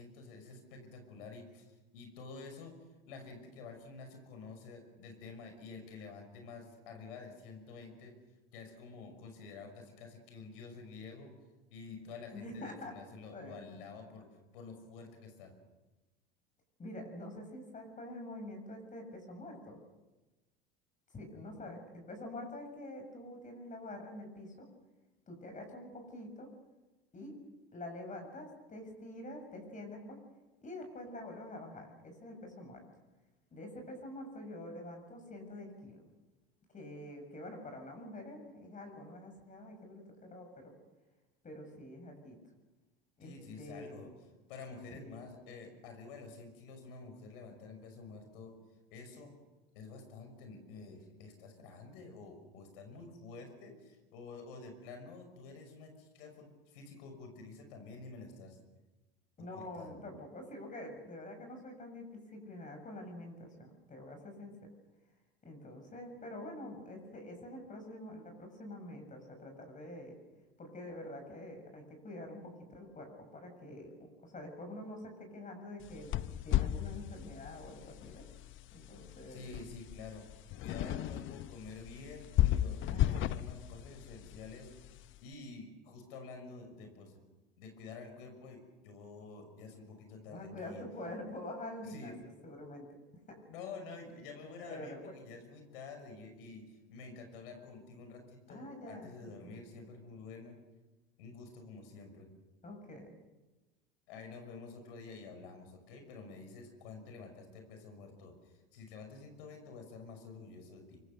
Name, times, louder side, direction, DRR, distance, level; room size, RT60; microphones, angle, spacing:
voice 1, 0.0-2.7 3.1-8.1 8.5-11.3 11.7-14.3 14.5-15.5 43.2-44.1 44.5-48.5 48.9-49.3 49.7-58.6 59.4-60.0 79.3-80.2 80.6-84.7 85.2-87.2 87.6-90.8 91.8-92.2 93.5-100.6 101.2-102.3 104.1-111.0, left 4 dB, 70° left, 6 dB, 6.1 m, -49 dB
voice 2, 12.3-13.0 13.3-13.6 16.8-19.8 21.1-24.7 25.3-26.5 27.1-27.3 27.7-30.2 30.6-32.8 33.5-36.0 36.7-40.7 41.4-42.4 43.2-44.0 44.9-45.1 59.4-64.5 65.4-70.2 70.6-76.1 76.4-78.2 78.7-79.4 80.7-81.1 82.9-83.3 90.3-92.9 93.3-93.4 94.6-95.1 98.5-99.6 102.6-103.1, left 1 dB, 25° left, 4 dB, 7.3 m, -46 dB
sound 1, 75.8-85.2, left 13 dB, 40° left, 0.8 m, -35 dB
25.0 x 24.5 x 6.7 m, 1.1 s
hypercardioid pair, 80°, 29 cm